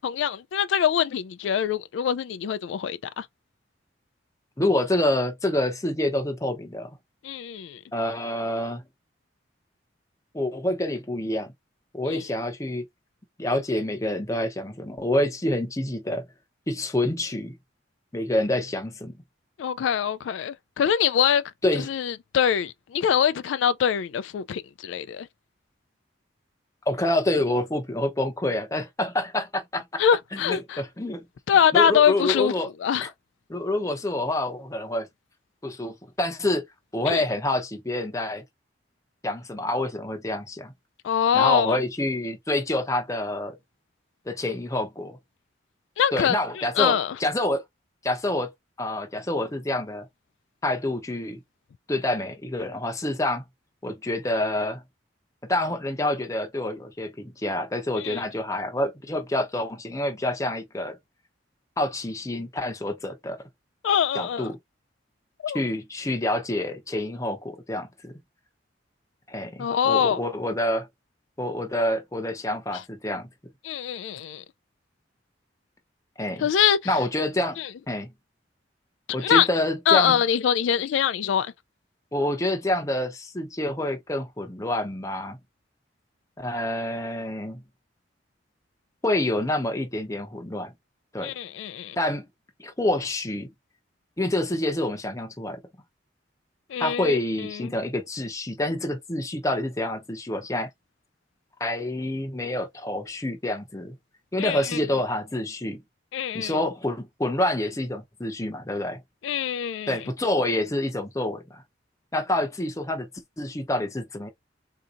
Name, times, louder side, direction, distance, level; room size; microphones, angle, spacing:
voice 1, 0.0-3.3 7.2-7.8 12.1-12.2 19.6-21.4 21.7-25.3 30.0-30.8 31.5-32.5 32.8-33.1 37.1-37.2 41.0-41.8 46.0-46.4 46.8-47.1 58.0-58.2 63.8-64.5 65.4-65.6 69.6-70.2 73.6-74.4 76.4-76.8 77.6-77.7 79.2-79.5 79.9-81.5 91.2-92.0 96.7-97.2 97.6-97.7 104.4-104.8 106.1-106.5 109.2-110.0, left 8 dB, 90° left, 0.3 m, -23 dB
voice 2, 4.6-6.9 7.9-8.8 10.3-11.5 11.9-12.9 13.4-16.3 16.7-17.6 18.1-19.1 21.6-21.9 26.9-29.8 30.3-31.2 31.7-32.7 33.0-33.1 33.5-35.1 35.6-36.6 36.9-38.4 39.2-40.7 41.3-43.6 44.3-45.2 46.1-47.6 48.0-48.5 48.8-50.1 50.6-51.4 51.9-53.4 53.8-54.8 55.5-61.0 61.8-63.4 64.1-64.6 65.5-68.1 69.3-70.9 71.4-73.3 76.2-76.5 76.9-77.6 77.9-78.1 79.1-80.2 82.1-85.4 86.4-87.6 89.0-90.7 91.1-91.3 92.0-92.3 92.6-93.5 94.2-95.6 96.8-100.7 101.6-103.9 104.3-105.8 106.3-109.0 109.9-111.6 112.1-113.1 113.4-114.3, left 1 dB, 15° left, 0.7 m, -27 dB
3.8 x 2.7 x 2.4 m
head